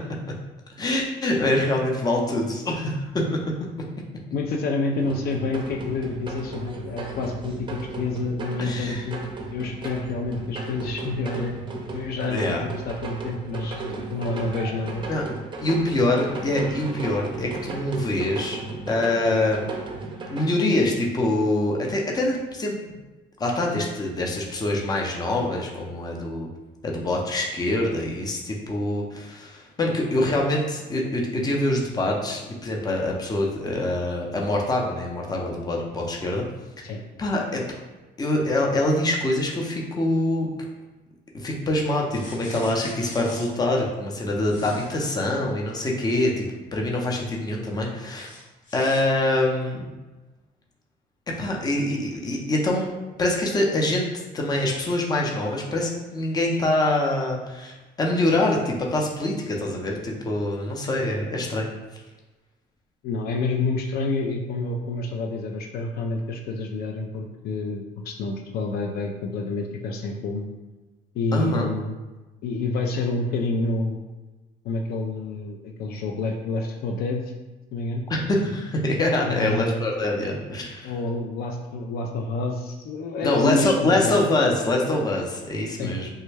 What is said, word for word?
É realmente vale tudo. Muito sinceramente, eu não sei bem o que é que eu devo dizer sobre a classe política portuguesa. Eu espero realmente que as coisas melhorem. Eu já yeah. está há muito tempo, mas não, não vejo nada. Não. E o pior é, e o pior é que tu não vês uh, melhorias, tipo, até, até por exemplo, lá está, deste, destas pessoas mais novas, como a do, a do Bloco de Esquerda e isso, tipo. Mano, eu realmente, eu, eu, eu tive a ver os debates e, por exemplo, a, a pessoa, a, a Mortágua, né? A Mortágua do Bloco de Esquerda, pá, eu, ela, ela diz coisas que eu fico, eu fico pasmado, tipo, como é que ela acha que isso vai resultar, uma cena da, da habitação e não sei o quê, tipo, para mim não faz sentido nenhum também. Um, epá, e, e, e então, parece que esta, a gente também, as pessoas mais novas, parece que ninguém está a melhorar, tipo, a classe política, estás a ver? Tipo, não sei, é, é estranho. Não, é mesmo muito estranho e como eu, como eu estava a dizer, eu espero realmente que as coisas melhorem porque, porque senão Portugal vai, vai completamente ficar sem rumo e, uhum. e, e vai ser um bocadinho como aquele, aquele jogo Left, Left four Dead, se não me engano. yeah, é Left four Dead, yeah. Ou Last, Last of Us. É não, Last of, Last of Us, Last of Us, é isso Sim. mesmo.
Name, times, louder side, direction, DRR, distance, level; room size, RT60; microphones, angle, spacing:
voice 1, 0.8-3.3 8.6-9.0 12.3-12.6 15.1-15.3 15.6-18.6 18.9-19.6 20.3-22.7 23.4-26.5 26.8-36.4 37.2-37.6 38.2-40.5 41.3-46.4 46.7-48.3 48.7-49.9 51.3-52.9 53.2-61.7 71.3-71.7 78.1-80.9 83.2-86.1, left 1 dB, 25° left, 0 dB, 0.6 m, -24 dB
voice 2, 4.3-11.6 11.9-15.0 36.8-37.0 63.0-70.5 71.1-71.9 72.4-74.0 74.6-77.2 77.7-78.0 79.2-79.8 80.8-84.1 85.8-86.0, left 3 dB, 65° left, 2 dB, 0.4 m, -28 dB
sound 1, 5.0-20.5, right 3 dB, 30° right, 0.5 m, -35 dB
sound 2, 42.1-43.5 44.5-44.9 48.2-49.0, left 2 dB, 45° left, 0.9 m, -42 dB
3.2 x 2.1 x 3.2 m, 1.1 s
cardioid pair, 110°, 17 cm